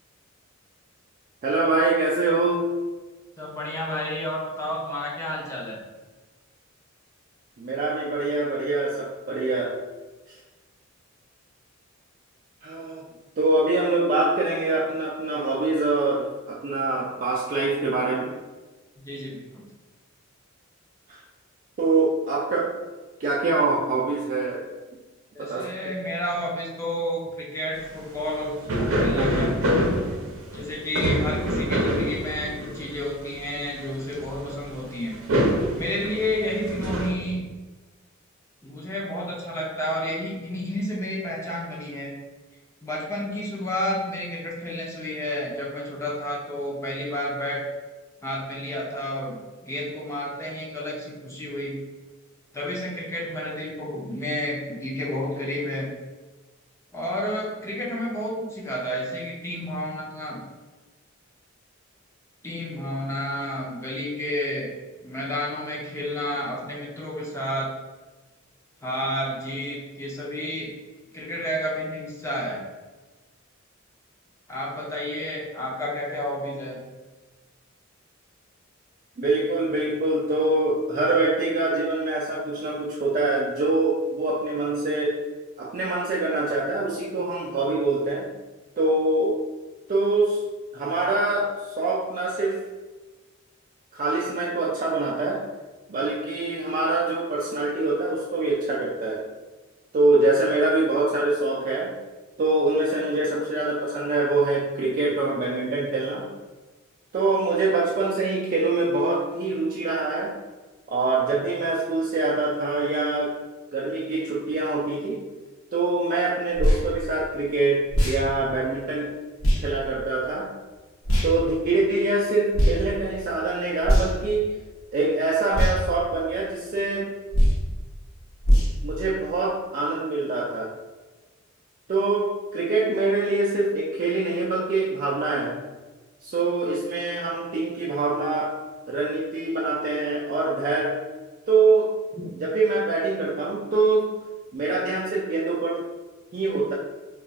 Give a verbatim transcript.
Hello भाई, कैसे हो? सब बढ़िया भाई। और बताओ, तुम्हारा क्या हाल चाल है? मेरा भी बढ़िया बढ़िया, सब बढ़िया। तो अभी हम लोग बात करेंगे अपना अपना हॉबीज और अपना पास्ट लाइफ के बारे में। जी जी बिल्कुल। तो आपका क्या क्या हॉबीज है, बता सकते जैसे हैं? मेरा हॉबीज तो क्रिकेट, फुटबॉल और खेलना है। जैसे कि हर किसी की ज़िंदगी में कुछ चीज़ें होती हैं जो उसे बहुत पसंद होती हैं। मेरे लिए यही तीनों ही मुझे बहुत अच्छा लगता है, और यही इन्हीं इन्हीं से मेरी पहचान बनी है। बचपन की शुरुआत मेरी क्रिकेट खेलने से हुई है। जब मैं छोटा था तो पहली बार बैट हाथ में लिया था, और गेंद को मारते ही एक अलग सी खुशी हुई। तभी से क्रिकेट मेरे दिल को में दिल के बहुत करीब है। और क्रिकेट हमें बहुत कुछ सिखाता है, जैसे कि टीम भावना, टीम भावना, गली के मैदानों में खेलना अपने मित्रों के साथ, हार जीत ये सभी क्रिकेट का एक अभिन्न हिस्सा है। आप बताइए, आपका क्या क्या हॉबीज है? बिल्कुल बिल्कुल। तो हर व्यक्ति का जीवन में ऐसा कुछ ना कुछ होता है जो वो अपने मन से अपने मन से करना चाहता है, उसी को हम हॉबी बोलते हैं। तो तो हमारा शौक ना सिर्फ खाली समय को अच्छा बनाता है, बल्कि हमारा जो पर्सनालिटी होता है उसको भी अच्छा करता है। तो जैसे मेरा भी बहुत सारे शौक है, तो उनमें से मुझे सबसे ज़्यादा पसंद है वो है क्रिकेट और बैडमिंटन खेलना। तो मुझे बचपन से ही खेलों में बहुत ही रुचि रहा है। और जब भी मैं स्कूल से आता था या गर्मी की छुट्टियां होती थी, तो मैं अपने दोस्तों के साथ क्रिकेट या बैडमिंटन खेला करता था। तो धीरे धीरे यह सिर्फ खेलने का ही साधन नहीं रहा, बल्कि एक ऐसा मेरा शौक बन गया जिससे मुझे बहुत आनंद मिल रहा था। तो क्रिकेट मेरे लिए सिर्फ एक खेल ही नहीं है, बल्कि एक भावना है। सो इसमें हम टीम की भावना, रणनीति बनाते हैं और धैर्य। तो जब भी मैं बैटिंग करता हूँ तो मेरा ध्यान सिर्फ गेंदों पर ही होता है।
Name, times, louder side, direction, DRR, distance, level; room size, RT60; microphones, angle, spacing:
voice 1, 1.4-2.7 7.6-9.8 10.3-10.4 12.6-13.0 13.4-18.3 21.1-21.2 21.8-22.8 23.2-24.6 25.4-25.7 79.2-85.2 85.6-88.3 88.8-89.4 89.9-90.4 90.7-92.6 93.9-95.5 95.9-99.3 99.9-101.9 102.4-106.3 107.1-110.3 110.9-113.3 113.7-115.2 115.7-119.1 119.6-120.5 121.2-124.5 124.9-127.1 128.8-130.7 131.9-135.6 136.2-138.6 138.9-141.0 141.5-141.9 142.4-144.1 144.5-145.8 146.3-146.7, right 3 dB, 40° right, -4 dB, 0.4 m, -24 dB
voice 2, 3.4-5.8 19.0-19.6 25.3-29.6 30.5-35.2 35.7-37.5 38.6-42.1 42.8-47.7 48.2-51.8 52.5-55.9 56.9-60.4 62.4-64.7 65.0-67.7 68.8-70.7 71.1-72.6 74.5-76.8 142.2-142.3, left 1 dB, 15° left, -4 dB, 0.5 m, -30 dB
sound 1, 27.9-28.0 28.4-28.5 28.7-33.1 33.8-33.9 34.1-34.6 35.1-37.1, equal, 90° right, 0.6 m, -25 dB
sound 2, 116.6-116.8 117.9-118.2 119.4-119.6 121.1-121.3 122.5-122.8 123.8-124.3 125.5-125.8 127.3-127.6 128.4-128.7, equal, 80° left, 0.8 m, -19 dB
2.3 x 2.3 x 3.9 m, 1.2 s
head